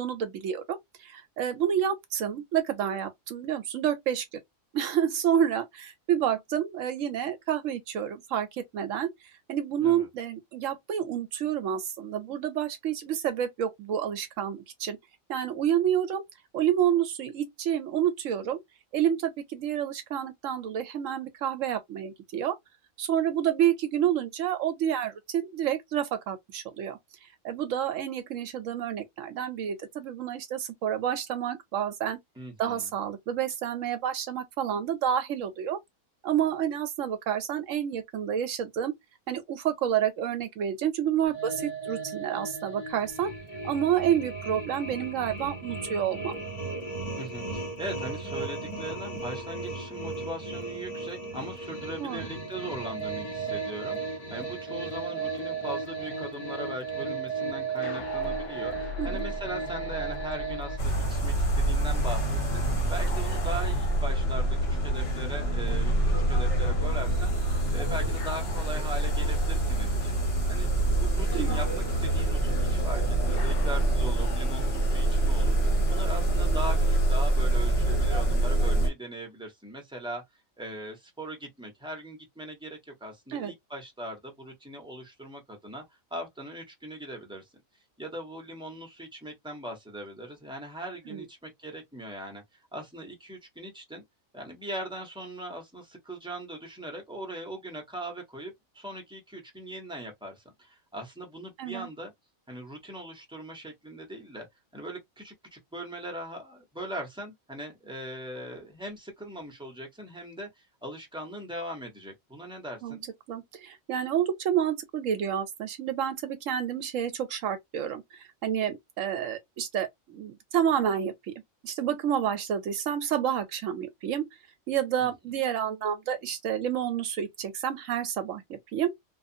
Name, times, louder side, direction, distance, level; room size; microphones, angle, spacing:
voice 1, 0.0-4.3 4.7-9.1 9.5-15.0 15.3-16.2 16.5-18.6 18.9-22.6 23.0-32.2 32.6-35.8 36.2-39.0 39.3-43.3 43.6-46.3 52.0-52.3 59.0-59.2 71.3-71.6 83.3-83.5 91.1-91.3 101.6-101.9 112.8-113.0 113.3-121.3 121.6-124.3 124.7-128.9, right 9 dB, 70° right, 0.9 m, -29 dB
voice 2, 32.4-32.9 47.2-65.9 66.3-70.7 71.0-80.2 80.6-85.8 86.1-87.4 88.0-92.4 92.7-94.0 94.3-102.1 102.5-104.5 104.7-113.0 125.0-125.1, right 1 dB, 5° right, 0.7 m, -40 dB
sound 1, 41.2-60.8, right 4 dB, 30° left, 1.1 m, -35 dB
sound 2, 57.8-77.2, left 1 dB, 65° left, 0.7 m, -38 dB
sound 3, 60.8-78.9, right 1 dB, 45° left, 1.3 m, -26 dB
2.4 x 2.4 x 2.6 m
omnidirectional pair, 1.5 m